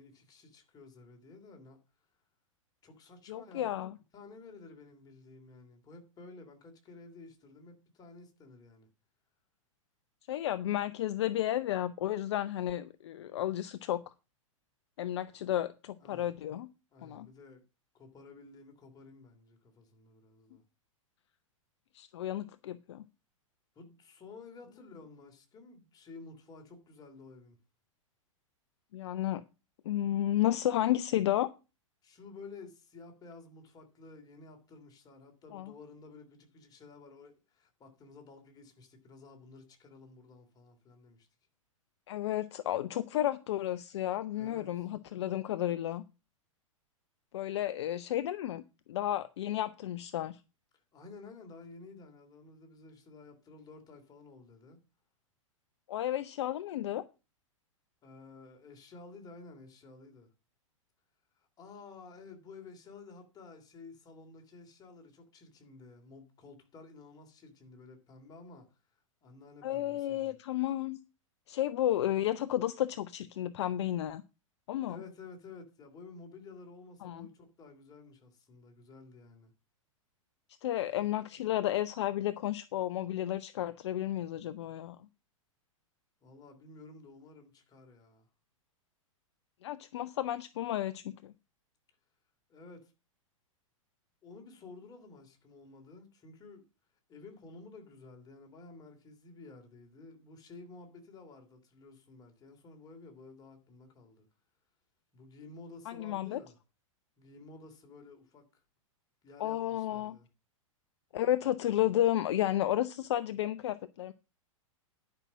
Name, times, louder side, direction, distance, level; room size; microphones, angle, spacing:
voice 1, 0.0-1.8 2.8-3.7 4.1-8.9 16.0-16.3 16.9-17.6 17.9-20.6 23.7-27.6 32.0-41.3 44.3-44.9 50.7-54.8 58.0-60.3 61.3-68.8 69.2-70.4 74.8-79.5 86.2-88.3 92.5-92.9 94.2-96.7 97.1-104.3 105.1-106.5 107.2-108.5 109.2-110.3, left 3 dB, 20° left, 2.9 m, -52 dB
voice 2, 3.3-3.9 10.3-14.0 15.0-16.7 17.0-17.3 21.9-23.0 28.9-29.4 29.9-31.5 35.5-35.7 42.1-46.0 47.3-48.6 48.9-50.4 55.9-57.0 69.6-71.0 71.5-74.2 74.7-75.0 77.0-77.3 80.6-85.0 89.6-91.3 105.9-106.4 109.4-110.1 111.1-114.1, left 13 dB, 55° left, 0.6 m, -32 dB
11.0 x 5.7 x 6.2 m
figure-of-eight pair, 100°, 17 cm